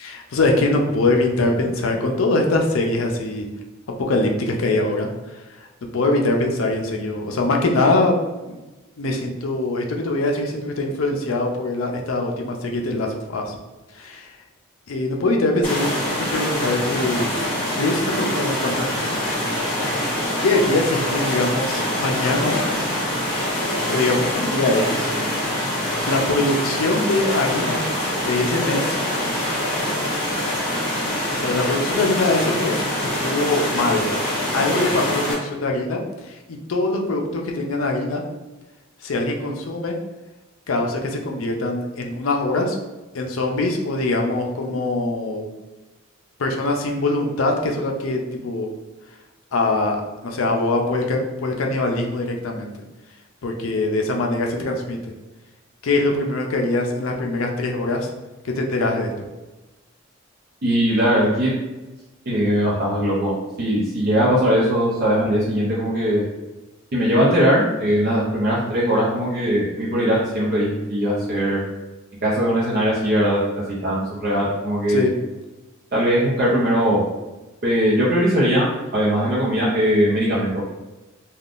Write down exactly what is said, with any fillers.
O sea, es que no puedo evitar pensar con todas estas series así apocalípticas que hay ahora. No puedo evitar pensar en serio. O sea, más que nada, me siento, esto que te voy a decir, siento que está influenciado por la, esta última serie de Last of Us. Eh, no puedo evitar pensar, pensar que yo siento que como personas, ¿qué harías si, digamos, mañana, o digamos, un día de estos, la proyección de alguien de ese mes, o sea, la proyección de alguien de ese mes estuvo mal? Algo le pasó a la producción de harina y todos los productos que tengan harina, si alguien consume, causa que se conviertan en unas horas en zombies o digamos como personas sin voluntad que son las que tipo, ah, no sé, abogan por el, ca- por el canibalismo directamente, porque de esa manera se transmite. ¿Qué es lo primero que harías en las primeras tres horas que te enteras de esto? Y la verdad que eh, bastante loco. Si, si llega a pasar eso, ¿sabes? Al día siguiente como que, si me llego a enterar, eh, en las primeras tres horas como que mi prioridad siempre iba a ser, en caso de un escenario así, ¿verdad? Así tan surreal, como que Sí, tal vez buscar primero, eh, yo priorizaría, además de la comida, eh, medicamentos.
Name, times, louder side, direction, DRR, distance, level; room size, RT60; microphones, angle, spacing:
voice 1, 0.0-3.5 4.0-5.7 5.9-8.2 8.5-8.6 9.0-13.6 13.9-14.3 14.9-17.4 17.8-19.2 20.4-22.6 23.9-25.1 26.0-27.8 28.2-29.0 31.1-34.1 34.5-38.2 39.0-40.0 40.7-42.8 43.1-45.5 46.4-48.7 49.5-52.7 53.4-55.0 55.8-58.1 58.4-59.1 74.9-75.1, left 2 dB, 75° left, 2 dB, 0.5 m, -23 dB
sound 1, 15.6-35.3, left 1 dB, 25° left, 1.4 m, -24 dB
voice 2, 60.6-61.5 62.3-63.3 63.6-66.2 66.9-71.6 72.2-75.1 75.9-77.0 77.6-80.7, equal, 45° right, -8 dB, 0.6 m, -20 dB
3.5 x 2.3 x 2.5 m, 1.1 s
head